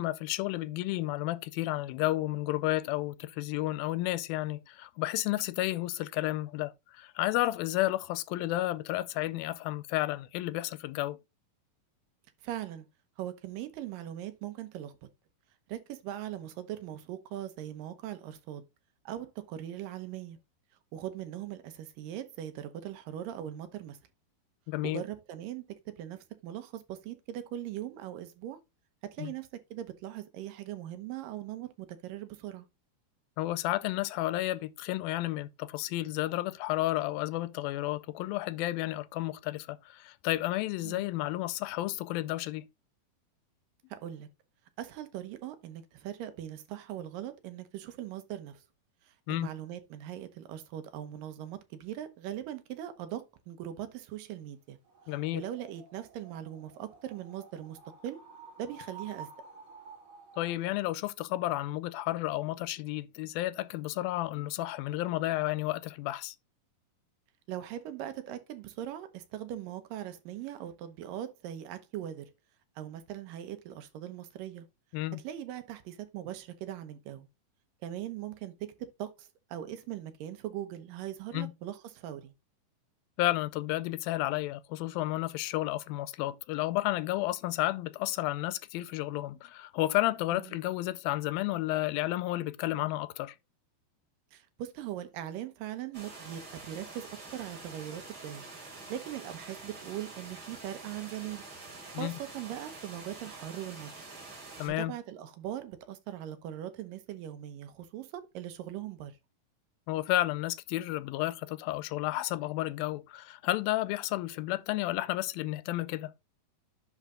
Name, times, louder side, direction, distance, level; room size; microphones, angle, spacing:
voice 1, 0.0-11.2 24.7-25.0 29.2-29.3 33.4-42.7 49.3-49.5 55.1-55.4 60.4-66.4 74.9-75.2 81.3-81.5 83.2-93.4 101.9-102.1 104.6-104.9 109.9-116.1, left 17 dB, 85° left, 2.4 m, -32 dB
voice 2, 12.4-12.9 13.2-15.0 15.7-18.6 19.1-20.4 20.9-24.0 24.8-28.6 29.0-32.7 40.8-41.0 43.9-44.3 44.8-48.6 49.1-54.8 55.3-58.2 58.6-59.3 67.5-72.3 72.8-74.7 75.1-77.3 77.8-82.3 90.3-90.6 94.3-98.5 98.9-101.4 101.9-103.9 104.8-109.2, right 11 dB, 75° right, 2.5 m, -40 dB
sound 1, 54.8-60.6, right 4 dB, 50° right, 4.8 m, -51 dB
sound 2, 95.9-104.7, right 3 dB, 30° right, 3.0 m, -47 dB
10.5 x 4.3 x 3.7 m
omnidirectional pair, 4.1 m